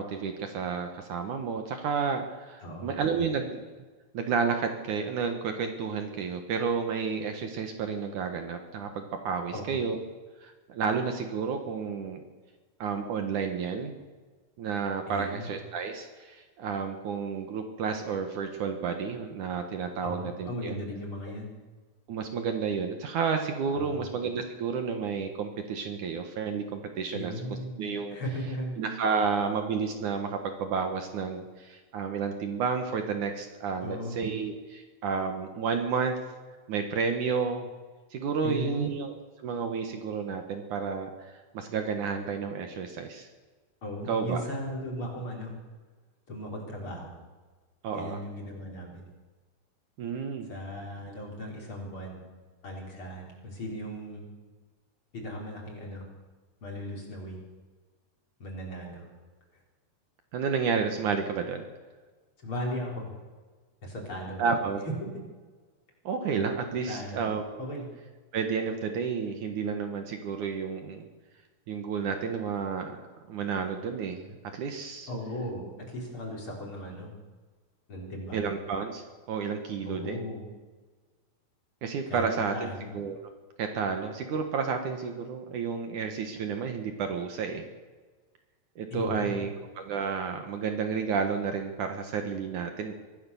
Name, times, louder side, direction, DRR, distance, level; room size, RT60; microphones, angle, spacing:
voice 1, 0.0-3.6 4.1-10.0 10.4-12.2 12.8-13.9 14.6-20.8 22.1-27.3 27.8-28.2 28.8-36.1 36.7-37.7 38.1-39.1 39.4-43.3 44.1-44.4 47.8-48.2 50.0-50.5 60.3-61.7 64.4-64.8 66.0-67.4 68.3-71.1 71.7-73.0 73.3-75.1 78.3-80.3 81.8-82.7 82.9-83.2 83.6-87.7 88.8-92.9, right 5 dB, 65° right, 6 dB, 2.7 m, -31 dB
voice 2, 2.6-2.9 9.5-9.8 15.1-15.5 20.0-21.5 23.7-24.1 27.1-27.8 28.1-28.8 33.8-34.2 38.4-38.9 43.8-45.5 46.3-47.2 47.9-49.1 50.5-52.3 52.6-54.3 55.1-56.1 56.6-57.4 58.4-59.0 62.4-63.1 63.8-64.5 64.9-65.0 66.8-67.2 67.6-67.9 75.1-77.1 77.9-78.5 79.8-80.4 82.1-82.9 88.9-89.4, equal, 35° left, -1 dB, 5.1 m, -37 dB
24.0 x 15.5 x 7.1 m, 1.4 s
omnidirectional pair, 4.1 m